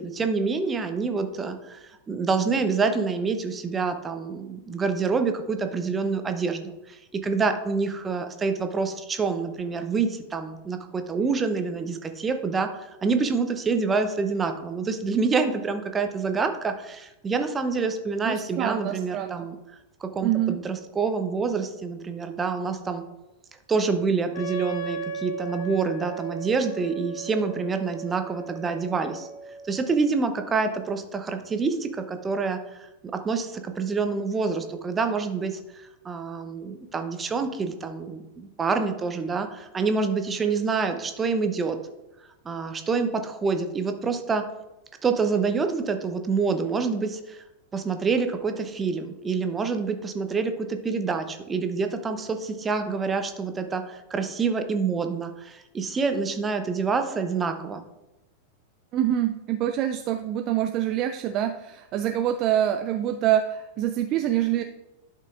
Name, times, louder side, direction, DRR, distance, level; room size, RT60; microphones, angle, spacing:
voice 1, 0.0-19.6 20.0-23.0 23.7-29.3 29.7-32.8 33.2-41.8 42.4-44.4 45.0-47.4 47.7-57.8, right 4 dB, 20° right, 7 dB, 0.8 m, -27 dB
voice 2, 18.3-19.5 20.2-20.6 58.9-64.6, right 11 dB, 35° right, 7 dB, 0.4 m, -25 dB
Wind instrument woodwind instrument, 24.3-30.0, right 4 dB, 60° left, 0.8 m, -36 dB
11.5 x 5.7 x 2.5 m, 0.97 s
figure-of-eight pair, 90°, 0 cm